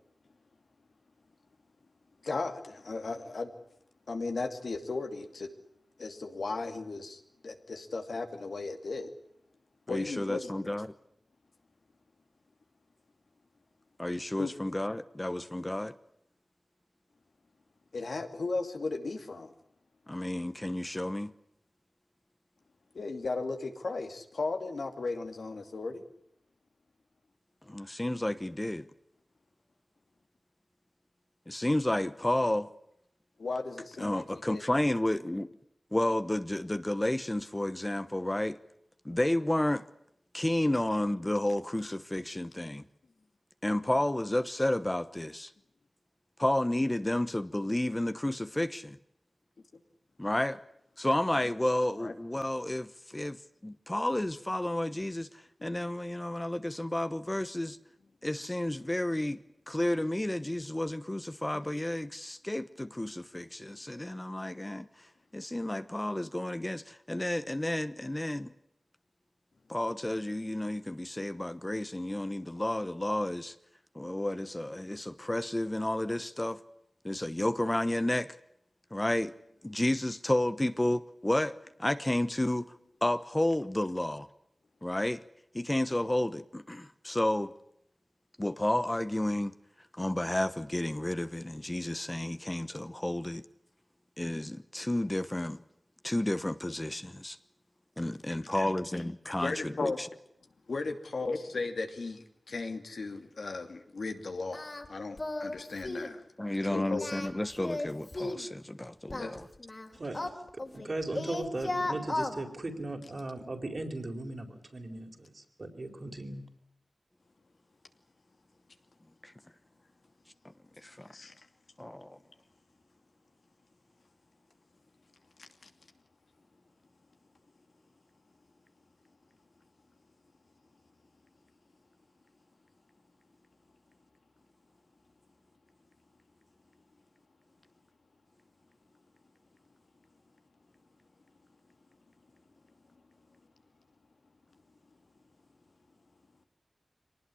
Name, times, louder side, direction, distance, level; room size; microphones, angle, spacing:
voice 1, 2.2-3.5 4.1-5.5 6.0-9.1 9.9-10.7 14.4-14.5 17.9-19.5 22.9-26.0 33.4-34.6 52.0-52.1 61.5-61.6 98.5-98.7 99.4-100.0 100.7-104.6 104.9-106.2 106.6-107.2 109.2-109.4 121.1-121.3 125.4-125.5, left 3 dB, 90° left, 2.7 m, -36 dB
voice 2, 9.9-10.9 14.0-15.9 20.1-21.3 27.7-28.9 31.5-32.7 34.0-35.5 35.9-38.6 39.0-39.8 40.3-42.8 43.6-45.5 46.4-49.0 50.2-50.6 51.0-57.8 58.2-59.4 59.7-68.5 69.7-73.6 73.9-76.6 77.0-78.4 78.9-79.3 79.6-82.7 83.0-84.3 84.8-85.2 85.5-87.5 88.4-89.5 90.0-93.4 94.2-95.6 96.0-97.4 98.0-100.1 106.4-109.5 119.2-119.3 120.4-120.5 120.8-121.1 121.8-122.2, left 1 dB, 20° left, 1.1 m, -31 dB
Singing, 104.5-104.9 105.2-105.6 105.8-106.1 106.9-108.5 109.1-110.9 111.1-112.4, left 2 dB, 45° left, 3.4 m, -35 dB
voice 3, 110.5-116.4, right 2 dB, 55° right, 4.5 m, -38 dB
24.5 x 19.0 x 9.9 m
wide cardioid pair, 60°, 0 cm